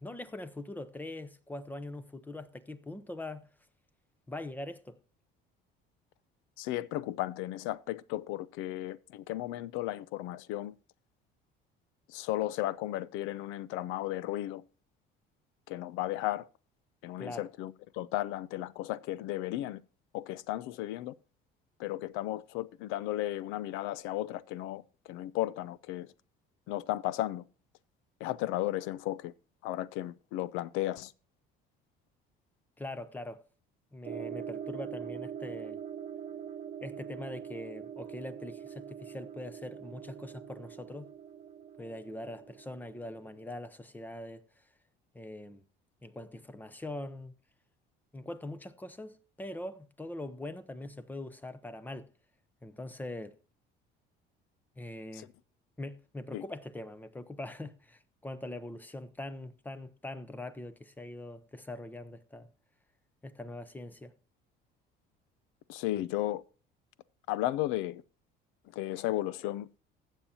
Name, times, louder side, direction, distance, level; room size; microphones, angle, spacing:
voice 1, 0.0-3.5 4.3-5.0 17.2-17.5 32.8-33.4 33.9-35.8 36.8-41.1 41.8-44.4 45.1-45.6 46.0-47.3 48.1-52.1 52.6-53.4 54.8-55.3 55.8-62.5 63.2-64.1, left 1 dB, 10° left, 0.7 m, -42 dB
voice 2, 6.6-10.7 12.1-14.6 15.7-16.5 17.0-19.8 20.1-21.1 21.8-26.1 26.7-27.5 28.2-29.3 29.6-31.1 55.1-55.3 56.3-56.4 65.7-66.4 67.3-68.0 68.7-69.7, left 15 dB, 80° left, 0.6 m, -34 dB
sound 1, 34.0-43.6, right 8 dB, 35° right, 0.5 m, -43 dB
15.5 x 7.3 x 2.8 m
cardioid pair, 140°, 20 cm